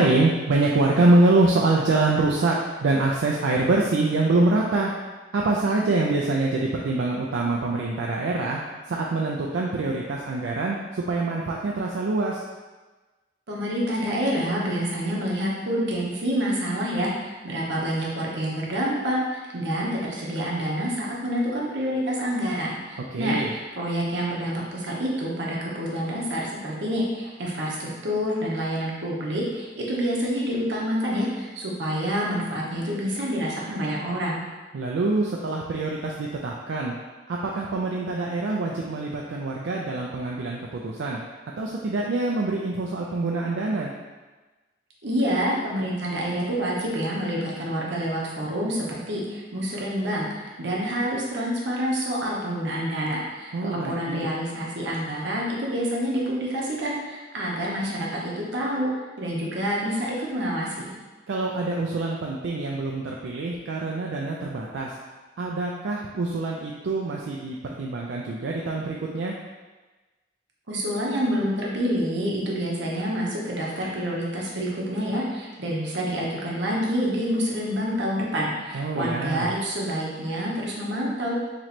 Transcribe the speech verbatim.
Banyak warga mengeluh soal jalan rusak dan akses air bersih yang belum merata. Apa saja yang biasanya jadi pertimbangan utama pemerintah daerah saat menentukan prioritas anggaran supaya manfaatnya terasa luas? Pemerintah daerah biasanya melihat urgensi masalah ya, berapa banyak warga yang terdampak, dan ketersediaan dana saat menentukan prioritas anggaran. Oke, Nah, proyek yang berdampak besar itu pada kebutuhan dasar seperti nih, infrastruktur dan layanan publik itu biasanya diutamakan ya, supaya manfaatnya itu bisa dirasakan banyak orang. lalu setelah prioritas ditetapkan, apakah pemerintah daerah wajib melibatkan warga dalam pengambilan keputusan atau setidaknya memberi info soal penggunaan dana? Iya, pemerintah daerah itu wajib ya melibatkan warga lewat forum seperti musrenbang dan harus transparan soal penggunaan dana. Oh, Laporan wajib. realisasi anggaran itu biasanya dipublikasikan agar masyarakat itu tahu dan juga bisa ikut mengawasi. Kalau ada usulan penting yang belum terpilih karena dana terbatas, adakah usulan itu masih dipertimbangkan juga di tahun berikutnya? Usulan yang belum terpilih itu biasanya masuk ke daftar prioritas berikutnya ya dan bisa diajukan lagi di musrenbang tahun depan. Oh Warga ya, itu sebaiknya terus memantau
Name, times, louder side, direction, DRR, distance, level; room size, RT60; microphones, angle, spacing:
voice 1, 0.0-4.9 5.3-8.6 8.9-12.4 23.0-23.5 34.7-36.9 37.3-41.2 41.6-43.9 53.5-54.3 61.3-65.0 65.4-69.3 78.7-79.5, right 2 dB, 85° right, -2 dB, 0.4 m, -25 dB
voice 2, 13.5-34.4 45.0-58.9 59.2-60.9 70.7-81.4, equal, 70° right, -4 dB, 0.9 m, -27 dB
3.1 x 3.0 x 4.1 m, 1.2 s
head